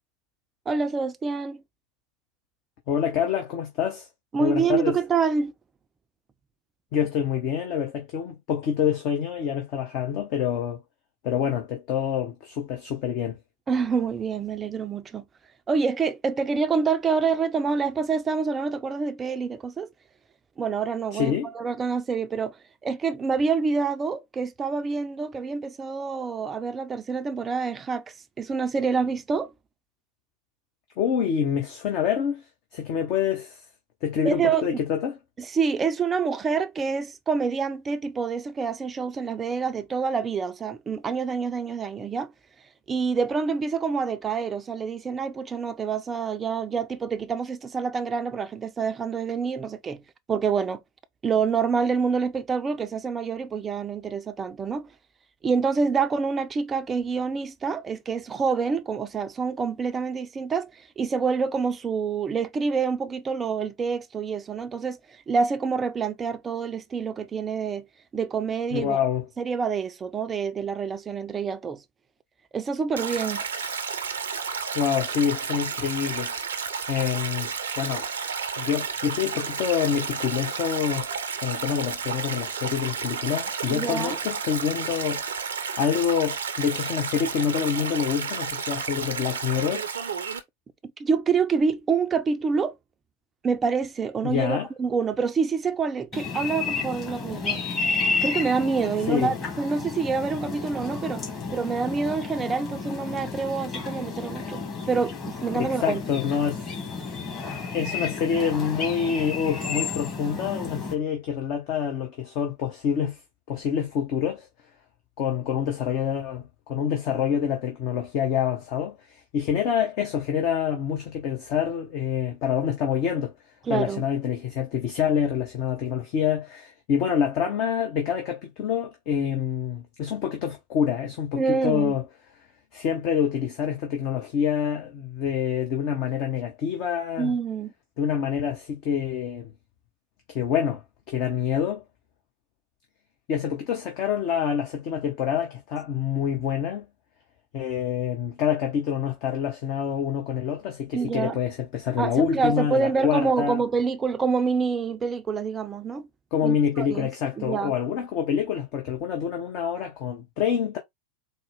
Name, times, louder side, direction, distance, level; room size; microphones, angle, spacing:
voice 1, 0.7-1.6 4.3-5.5 13.7-15.2 15.7-19.9 20.6-22.6 22.8-28.0 28.4-29.5 34.2-34.8 35.4-42.3 42.9-50.0 50.3-50.8 51.2-54.9 55.4-60.7 61.0-65.0 65.3-67.8 68.1-69.0 69.4-71.8 72.5-73.4 83.7-84.2 91.0-92.8 93.4-97.6 98.2-101.2 101.5-104.6 104.9-106.0 123.7-124.0 131.4-131.9 137.2-137.7 150.9-151.4 152.0-156.1 156.4-157.1 157.4-157.7, right 5 dB, 20° right, 0.5 m, -27 dB
voice 2, 2.9-4.1 4.4-5.0 6.9-10.8 11.2-13.4 21.1-21.5 31.0-32.4 32.7-33.6 34.0-35.2 68.7-69.2 74.7-76.3 76.9-78.1 78.6-81.1 81.4-85.2 85.8-89.9 94.2-94.7 99.1-99.3 105.5-106.8 107.7-113.2 113.5-114.5 115.2-119.0 119.3-123.3 123.7-132.0 132.7-137.3 138.0-139.5 140.3-141.8 143.3-146.8 147.5-153.6 156.3-160.8, left 8 dB, 40° left, 0.8 m, -26 dB
Stream, 73.0-90.4, right 6 dB, 65° right, 0.5 m, -32 dB
sound 1, 96.1-110.9, left 4 dB, 25° left, 1.5 m, -32 dB
4.0 x 2.1 x 3.5 m
figure-of-eight pair, 90°, 0 cm